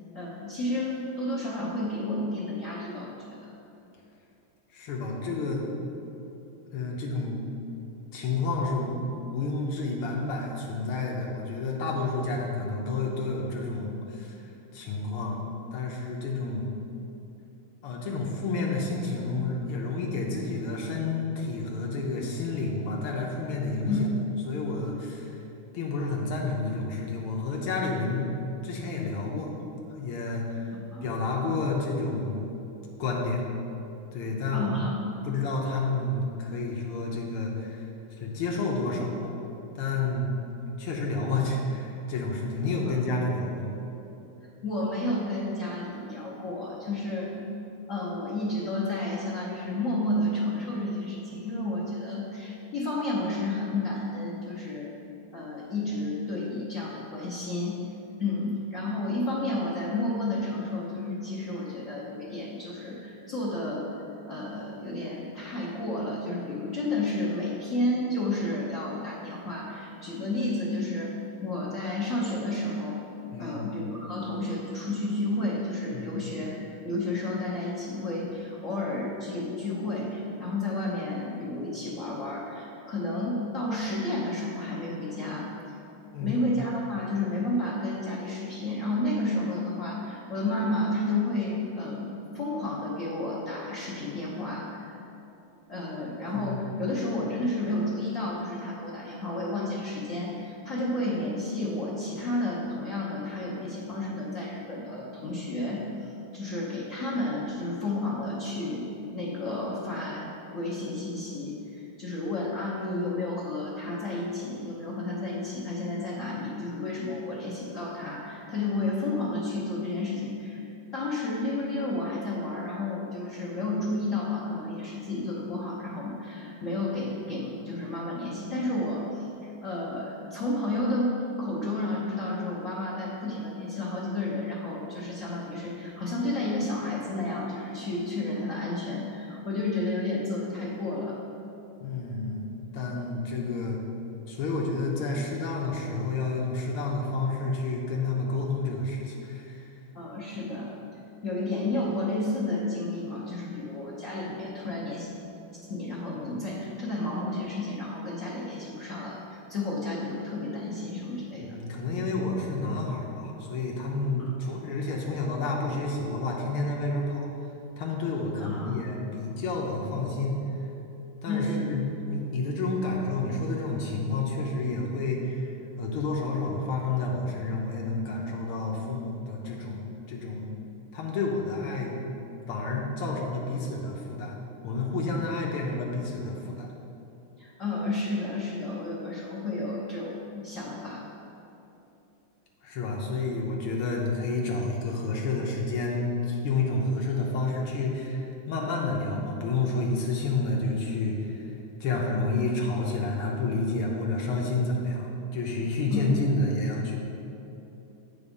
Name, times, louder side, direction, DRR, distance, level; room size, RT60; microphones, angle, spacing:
voice 1, 0.1-3.5 23.9-24.1 30.9-31.1 34.5-35.0 42.8-42.9 44.6-47.5 47.9-54.9 55.3-57.8 58.2-63.9 64.3-71.1 71.4-73.0 73.4-85.5 86.2-95.0 95.7-120.6 120.9-141.2 149.9-150.7 151.2-155.1 155.7-161.6 164.2-164.3 168.4-168.8 171.3-172.0 187.4-191.0 205.9-206.1, left 2 dB, 50° left, -6 dB, 1.0 m, -31 dB
voice 2, 4.7-5.7 6.7-7.4 8.1-14.4 14.7-16.7 17.8-24.1 24.5-25.4 25.7-28.4 28.6-29.5 30.0-30.7 31.0-32.4 33.0-33.4 34.1-34.7 35.3-37.9 38.2-39.1 39.8-40.3 40.8-43.7 73.3-73.7 75.9-76.2 86.1-86.4 96.3-96.7 141.8-143.8 144.3-149.7 156.2-156.3 161.4-167.3 167.8-170.4 171.2-175.5 175.8-180.5 180.9-182.0 182.5-184.4 184.6-186.7 192.6-201.5 201.8-207.0, left 3 dB, 85° left, -1 dB, 1.8 m, -30 dB
8.3 x 4.7 x 5.3 m, 3.0 s
omnidirectional pair, 2.4 m